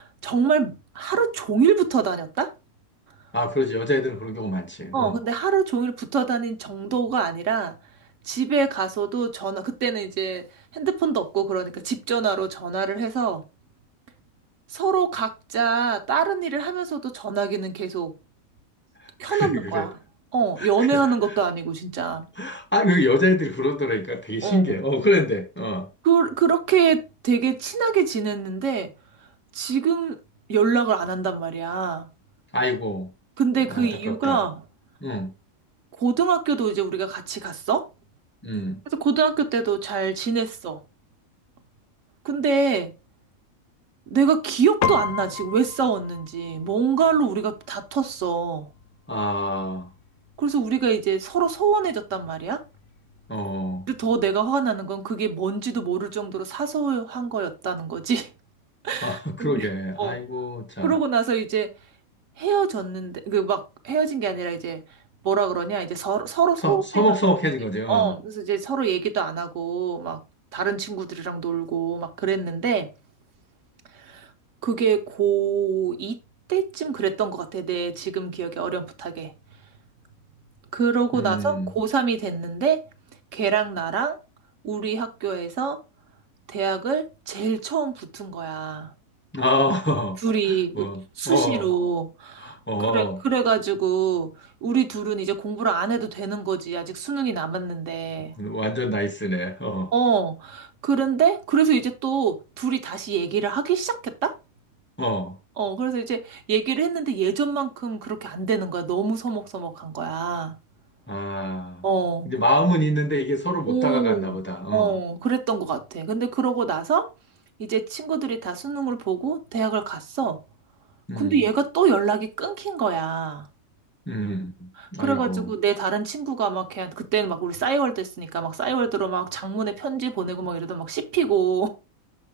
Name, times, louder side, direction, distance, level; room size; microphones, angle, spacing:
voice 1, 0.0-2.5 4.9-7.7 8.2-10.4 10.7-13.4 14.7-18.1 19.2-20.0 20.3-22.3 24.4-24.7 26.0-28.9 29.5-30.2 30.5-32.1 33.4-34.6 36.0-37.8 39.0-40.8 42.2-42.9 44.1-48.7 50.4-52.6 53.9-58.3 58.8-59.2 59.5-59.7 60.0-60.2 60.8-61.7 62.4-64.8 65.2-66.8 67.9-70.2 70.5-72.9 73.9-74.3 74.6-76.2 76.5-79.3 80.7-82.8 83.3-84.2 84.6-85.8 86.5-88.9 90.2-90.9 91.2-92.6 92.9-98.3 99.9-104.3 105.6-110.5 111.8-112.3 113.7-114.4 114.7-117.1 117.6-120.4 121.2-123.5 124.8-131.7, right 6 dB, 65° right, 1.2 m, -24 dB
voice 2, 3.3-5.2 19.0-19.9 20.6-21.0 21.3-21.4 22.4-25.9 32.5-33.1 33.7-34.4 35.0-35.3 38.4-38.8 49.1-49.9 53.3-53.9 59.0-60.9 66.6-68.1 81.1-81.7 89.3-90.2 90.5-91.7 92.4-93.2 98.4-99.9 105.0-105.4 111.1-111.9 112.2-115.0 121.1-121.4 124.1-125.5, equal, 15° left, 0.5 m, -25 dB
Piano, 44.8-54.4, left 7 dB, 70° left, 0.8 m, -36 dB
6.3 x 5.5 x 3.5 m
omnidirectional pair, 1.5 m